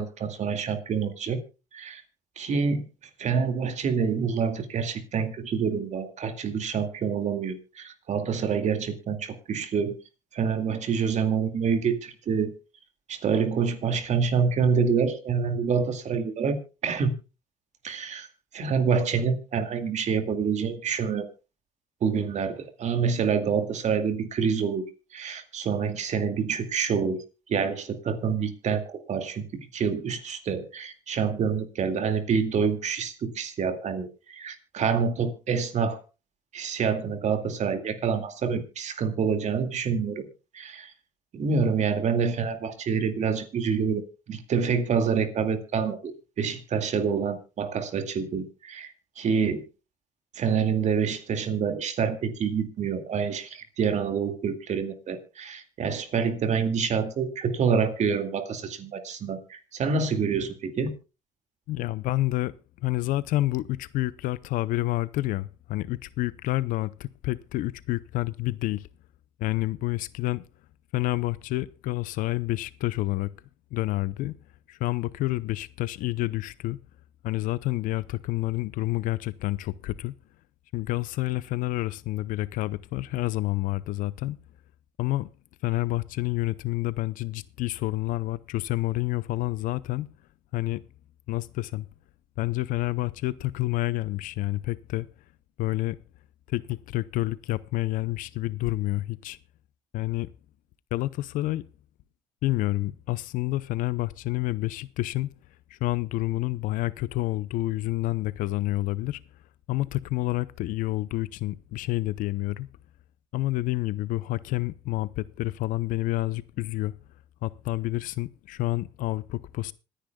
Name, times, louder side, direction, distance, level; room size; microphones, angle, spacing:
voice 1, 0.0-1.4 1.7-2.0 2.4-2.9 3.2-10.0 10.3-12.5 13.1-17.1 17.8-18.3 18.5-21.3 22.0-24.9 25.1-36.0 36.5-40.3 40.5-40.9 41.3-49.6 50.3-60.9, right 6 dB, 60° right, 2.2 m, -27 dB
voice 2, 61.7-62.5 62.8-68.9 69.4-70.4 70.9-73.3 73.7-74.4 74.7-76.8 77.2-80.1 80.7-84.4 85.0-85.3 85.6-90.1 90.5-90.8 91.3-91.9 92.4-95.1 95.6-96.0 96.5-99.4 99.9-100.3 100.9-101.6 102.4-105.3 105.8-109.2 109.7-112.7 113.3-116.9 117.4-119.7, left 17 dB, 80° left, 0.6 m, -29 dB
26.0 x 10.0 x 2.3 m
cardioid pair, 80°, 14 cm